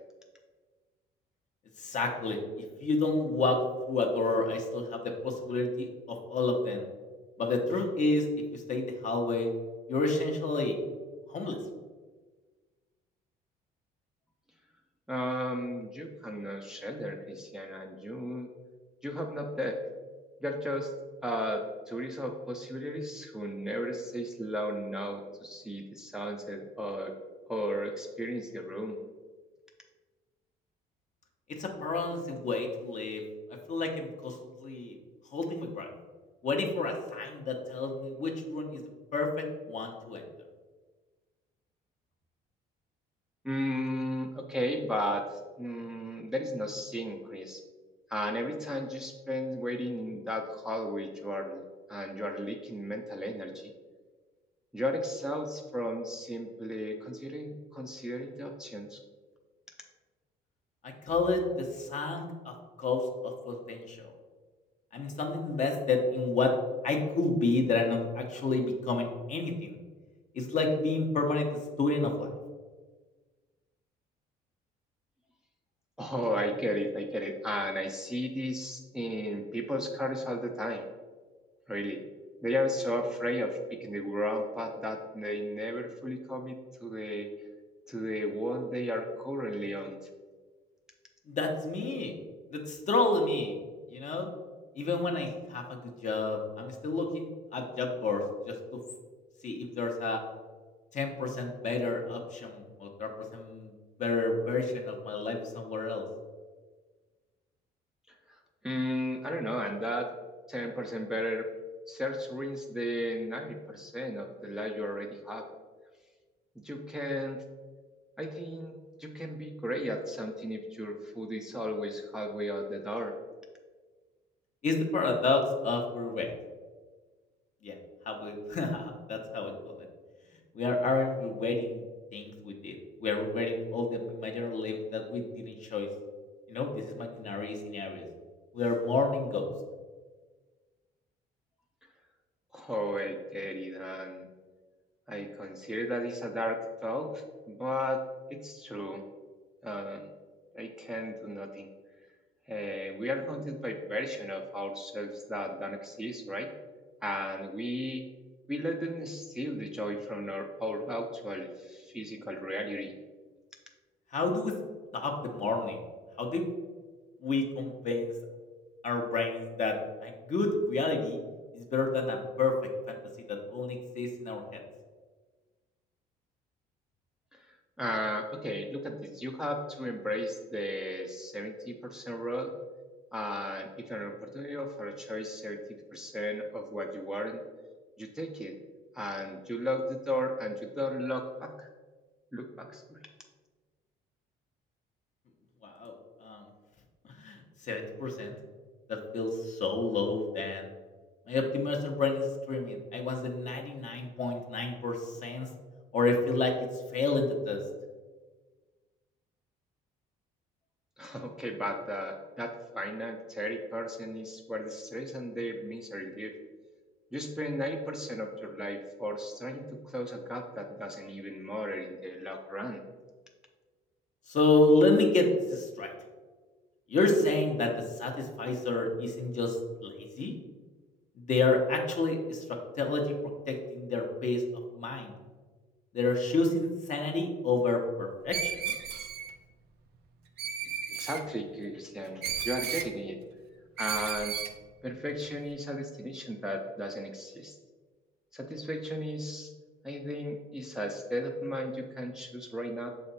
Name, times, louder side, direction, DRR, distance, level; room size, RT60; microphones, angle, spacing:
voice 1, 1.8-2.4 2.8-3.6 3.9-6.8 7.4-8.3 8.5-9.5 9.9-10.7 11.3-11.6 31.6-33.2 33.7-35.0 35.3-35.9 36.4-38.8 39.1-39.3 39.7-40.2 60.8-62.5 62.8-64.1 64.9-66.5 66.8-69.7 70.3-71.5 71.8-72.3 91.3-92.1 92.5-93.5 93.9-94.3 94.8-98.5 99.4-100.2 100.9-103.7 104.0-106.0 124.6-126.3 127.6-127.7 128.1-129.9 130.5-131.8 132.1-132.7 133.0-135.9 136.5-138.1 138.5-139.4 164.1-164.5 164.9-165.8 166.2-166.4 167.2-168.1 168.8-169.7 170.0-171.2 171.5-172.5 172.9-173.0 173.3-174.6 195.6-195.9 196.2-196.4 197.0-197.4 197.7-198.4 198.9-200.7 201.3-205.5 205.9-206.5 206.9-207.6 224.3-225.9 226.9-227.7 228.0-230.3 231.2-232.4 232.8-233.1 233.5-234.4 234.7-235.1 235.9-238.7, left 3 dB, 45° left, 2 dB, 1.1 m, -30 dB
voice 2, 15.1-18.5 19.0-19.8 20.4-20.9 21.2-27.1 27.5-29.0 43.4-47.6 48.1-51.6 51.9-53.7 54.7-59.0 76.0-80.8 81.7-82.0 82.4-86.6 86.8-87.3 87.9-90.0 108.6-110.1 110.5-111.5 111.9-115.4 116.6-117.4 118.2-123.1 142.5-144.3 145.1-148.0 148.3-149.0 149.6-150.1 150.5-151.7 152.5-156.5 157.0-158.0 158.5-162.9 177.3-177.4 177.8-182.5 183.1-185.6 185.9-187.4 188.0-188.5 188.9-191.7 192.3-193.0 211.0-216.3 217.1-222.8 240.9-243.2 243.8-244.3 244.8-247.5 248.3-249.5 249.8-252.9, equal, 5° right, 1 dB, 0.6 m, -35 dB
Screech, 238.3-239.3 240.4-241.2 242.2-242.9 243.8-244.5, right 8 dB, 70° right, 0.6 m, -34 dB
6.6 x 3.4 x 4.1 m, 1.4 s
cardioid pair, 110°, 17 cm